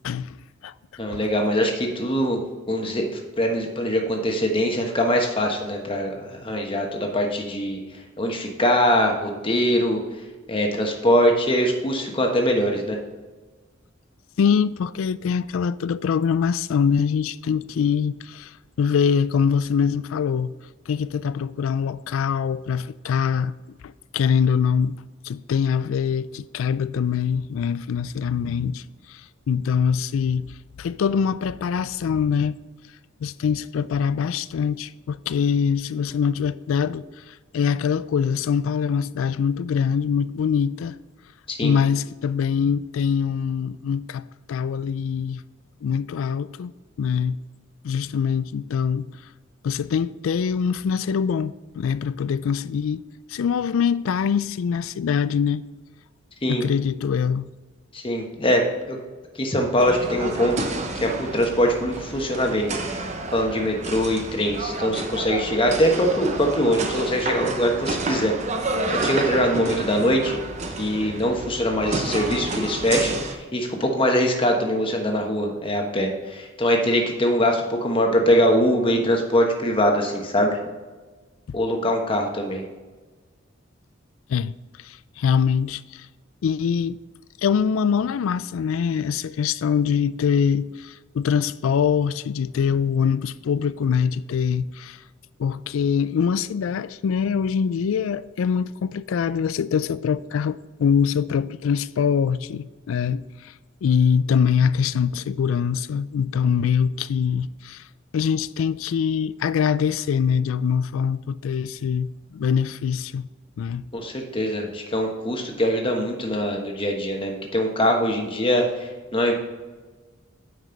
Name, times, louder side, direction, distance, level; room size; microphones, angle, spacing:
voice 1, 0.0-0.4 0.6-0.7 1.1-1.2 14.4-20.5 20.9-23.5 23.8-28.8 29.1-29.2 29.5-32.5 33.2-41.0 41.6-45.4 45.8-46.7 47.0-47.4 47.8-49.1 49.6-53.0 53.3-55.6 56.5-57.5 81.5-81.6 84.3-86.1 86.4-87.0 87.4-95.0 95.4-103.5 103.8-107.9 108.1-113.3 113.6-113.8, left 7 dB, 80° left, 0.3 m, -23 dB
voice 2, 1.0-2.4 2.7-3.0 3.4-7.8 8.2-10.0 10.5-13.0 41.5-41.7 56.4-56.6 57.9-59.0 59.4-60.6 60.9-63.0 63.3-68.3 68.9-70.4 70.8-80.6 81.5-82.6 113.9-119.3, equal, 25° left, 1.2 m, -22 dB
sound 1, 59.8-73.3, right 2 dB, 35° right, 0.8 m, -30 dB
9.3 x 5.2 x 3.9 m
head